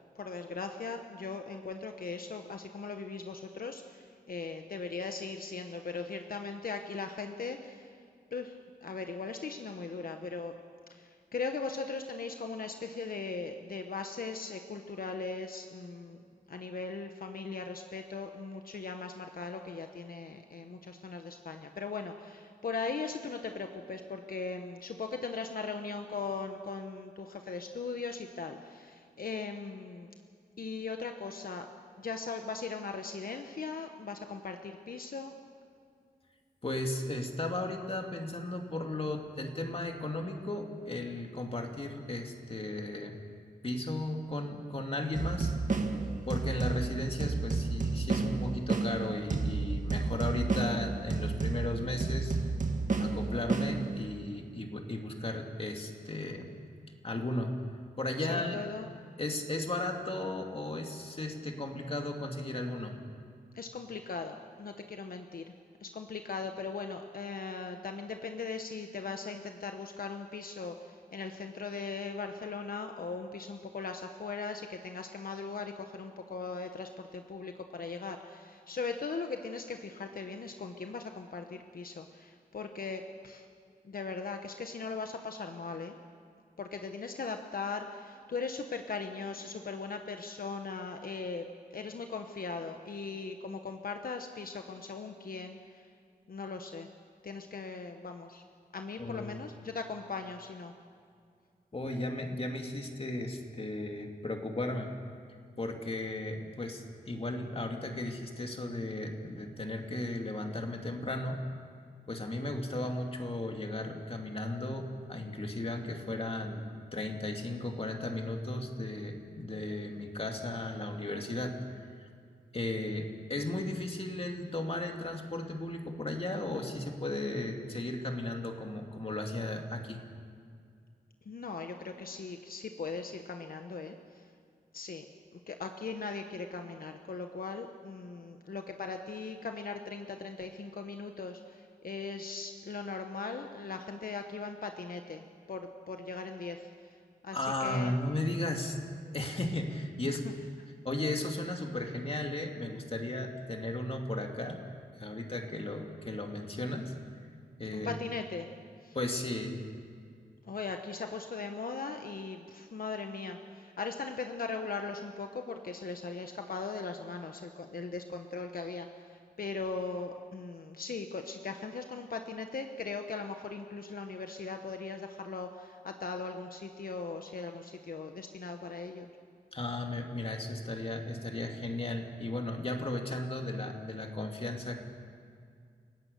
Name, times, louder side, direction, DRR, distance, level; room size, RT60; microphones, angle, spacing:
voice 1, 0.1-8.0 8.3-10.5 10.9-16.2 16.5-30.1 30.6-31.7 32.0-35.3 58.2-58.9 63.5-65.5 65.8-83.5 83.8-85.9 86.6-95.8 96.3-96.9 97.2-98.4 98.7-100.7 131.2-134.2 134.7-135.0 135.3-146.9 147.2-148.0 157.7-158.5 158.8-159.0 160.4-179.1, left 4 dB, 70° left, 5 dB, 1.1 m, -39 dB
voice 2, 36.6-43.2 43.6-45.5 46.2-52.4 53.0-56.5 57.0-57.5 58.0-58.6 59.2-63.0 99.0-99.4 101.7-104.9 105.6-111.4 112.1-116.7 116.9-121.6 122.0-122.1 122.5-130.0 147.3-148.8 149.1-150.3 150.8-154.6 154.9-156.9 157.6-158.0 158.9-159.6 179.5-184.8, left 2 dB, 35° left, 3 dB, 2.6 m, -35 dB
sound 1, 45.1-54.2, right 3 dB, 55° right, 1.7 m, -32 dB
29.5 x 17.5 x 6.8 m, 2.2 s
wide cardioid pair, 95°, 16 cm